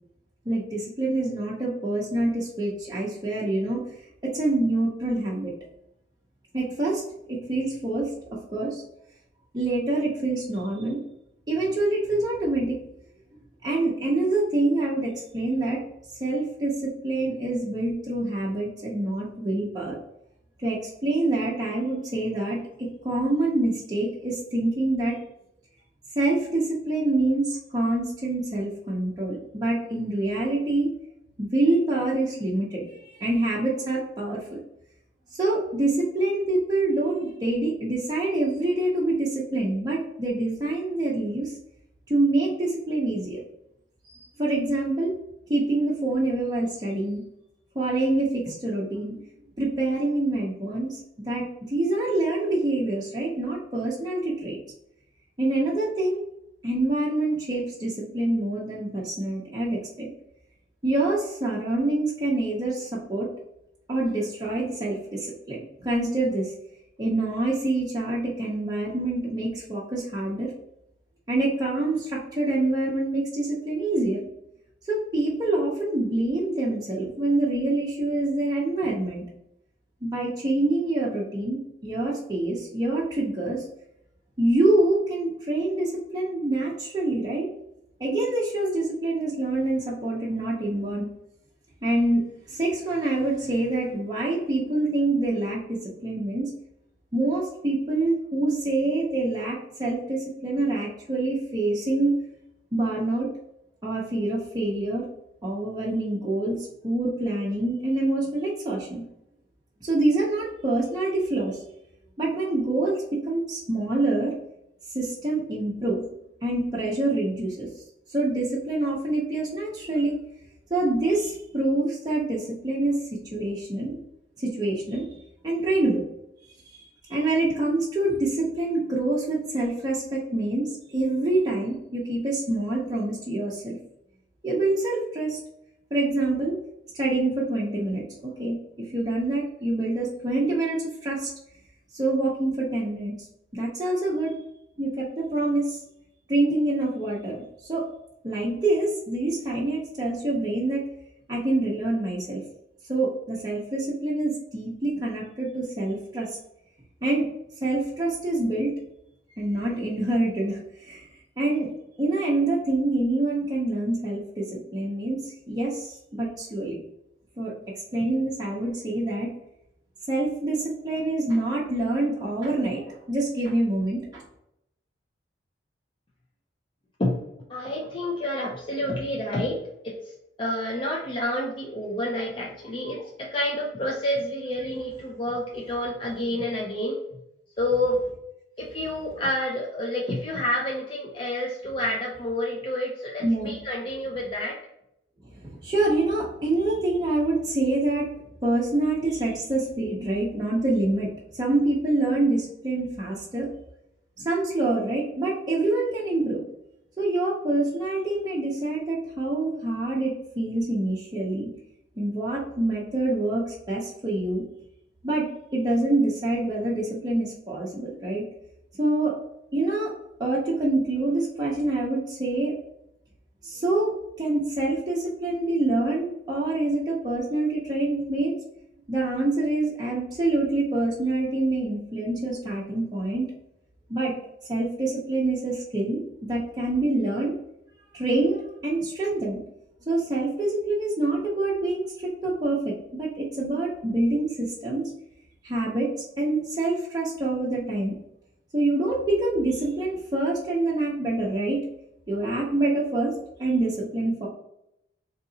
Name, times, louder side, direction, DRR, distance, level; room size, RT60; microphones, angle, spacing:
voice 1, 0.5-3.8 4.2-5.5 6.5-8.8 9.5-11.0 11.5-12.8 13.6-15.8 16.2-20.0 20.6-25.2 26.2-30.9 31.4-32.9 33.1-34.6 35.4-41.6 42.1-43.4 44.1-45.2 45.5-47.2 47.7-49.2 49.6-54.6 55.4-56.2 56.6-60.1 60.8-63.3 63.9-66.5 67.0-70.5 71.3-74.3 74.9-79.2 80.0-83.6 84.4-87.5 88.0-91.1 91.8-92.2 92.5-96.5 97.1-102.1 102.7-103.3 103.8-105.1 105.4-109.0 109.8-111.6 112.2-114.3 114.9-116.1 116.4-117.7 118.1-120.2 120.7-124.0 124.4-125.1 125.4-126.0 127.1-133.8 134.4-135.4 135.9-136.6 136.9-138.0 138.4-141.3 141.9-143.1 143.5-144.3 144.8-145.8 146.3-147.4 147.6-147.8 148.2-150.8 151.3-152.4 152.9-156.3 157.0-157.3 157.6-158.7 159.4-161.0 161.4-161.7 162.0-166.8 167.4-167.5 167.9-169.3 170.1-174.2 193.2-193.5 195.6-198.1 198.4-203.5 204.2-206.4 207.0-211.5 212.0-214.4 215.0-215.3 215.5-218.3 218.8-219.1 219.5-219.9 220.2-222.5 223.4-228.4 228.9-233.3 233.9-234.1 234.5-237.3 237.9-239.4 239.9-244.9 245.4-245.9 246.2-248.0 248.5-251.6 252.1-253.1 253.4-254.3, right 2 dB, 25° right, -6 dB, 0.6 m, -26 dB
voice 2, 177.5-179.6 179.8-180.1 180.4-187.0 187.6-188.0 188.6-194.6, left 1 dB, 30° left, -2 dB, 0.5 m, -29 dB
3.8 x 2.8 x 2.7 m, 0.79 s
head